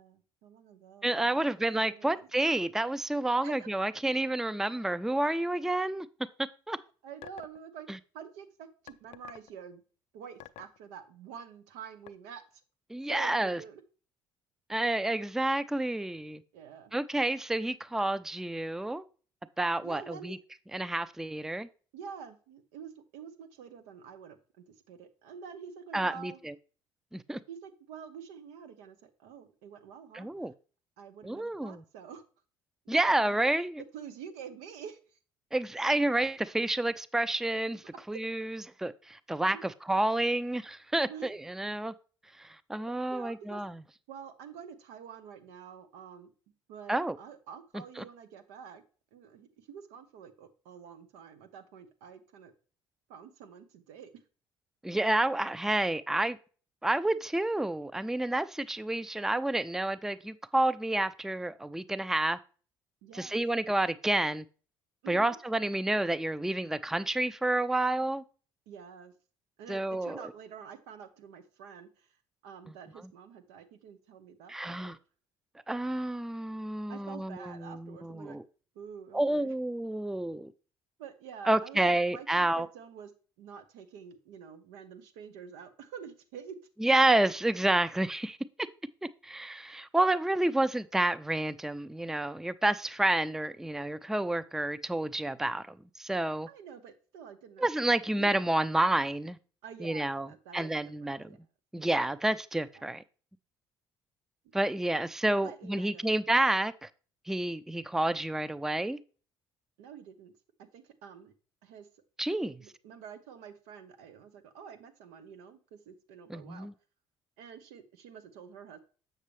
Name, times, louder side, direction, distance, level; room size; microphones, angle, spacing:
voice 1, 0.0-2.3 3.4-3.7 7.0-7.9 8.1-9.8 10.1-12.4 13.1-13.8 16.5-16.9 19.8-20.4 21.9-26.4 27.5-30.3 31.0-32.2 32.8-33.4 33.9-35.2 39.5-39.7 41.0-41.3 43.1-43.6 44.1-46.3 46.7-48.8 49.1-52.5 53.1-54.1 63.0-63.4 65.0-65.4 68.7-69.1 69.6-72.2 72.4-74.9 76.9-78.4 78.7-79.5 81.0-83.1 83.4-86.6 96.5-97.6 98.2-98.5 99.6-100.7 101.0-101.4 102.8-102.9 105.4-106.1 109.8-110.3 110.6-111.3 111.6-111.9 112.6-116.7 117.4-118.8, right 7 dB, 80° right, 1.0 m, -47 dB
voice 2, 1.0-6.1 6.7-6.8 12.9-13.6 14.7-16.4 16.9-19.0 19.6-20.4 20.7-21.7 25.9-26.5 27.1-27.4 30.1-30.5 31.2-31.8 32.9-33.8 35.5-41.9 42.4-43.8 46.9-47.2 48.0-48.1 54.8-56.4 56.8-62.4 63.1-64.4 65.1-68.2 69.7-70.2 74.5-75.0 75.7-78.4 79.1-80.5 81.5-82.7 86.8-88.7 89.2-96.5 97.6-99.4 99.8-100.3 100.5-101.3 101.7-103.0 104.5-106.9 107.3-109.0 112.2-112.6 116.3-116.7, right 1 dB, 5° right, 0.5 m, -29 dB
sound 1, 7.2-7.6 8.9-9.5 10.4-10.8 12.1-12.2, left 15 dB, 70° left, 0.4 m, -48 dB
7.3 x 6.6 x 3.2 m
hypercardioid pair, 60°, 11 cm